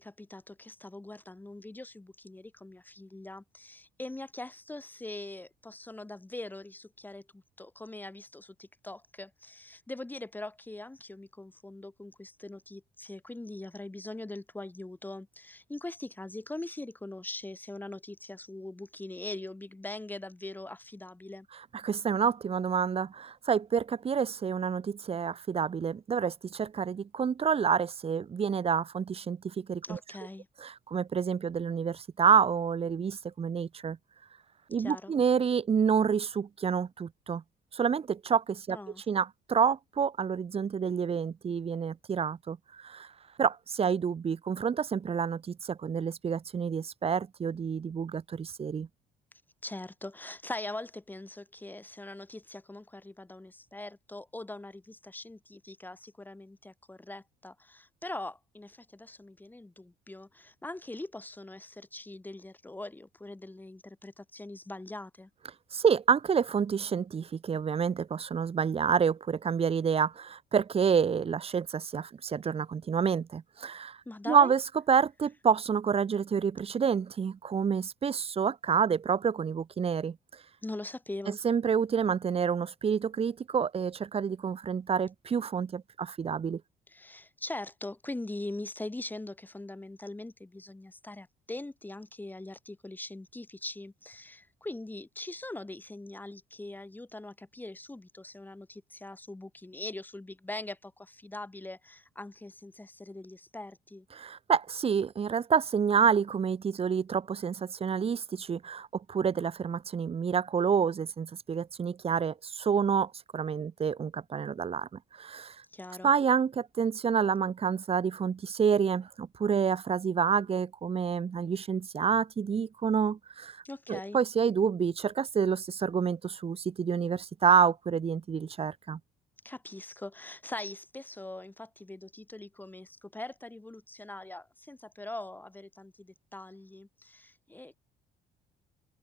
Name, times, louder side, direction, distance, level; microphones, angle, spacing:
voice 1, 0.0-21.5 29.8-30.5 34.8-35.1 38.7-39.0 49.6-65.3 74.1-74.5 80.6-81.4 86.9-104.1 115.7-116.1 123.6-124.2 129.4-137.8, left 2 dB, 10° left, 2.0 m, -42 dB
voice 2, 21.7-30.0 30.6-34.0 34.7-37.4 37.7-38.8 39.1-43.1 43.4-48.9 65.7-74.0 74.3-74.6 74.9-80.2 81.4-86.6 104.1-114.9 115.2-115.5 116.0-123.6 123.9-129.0, right 7 dB, 35° right, 1.6 m, -28 dB
cardioid pair, 110°, 17 cm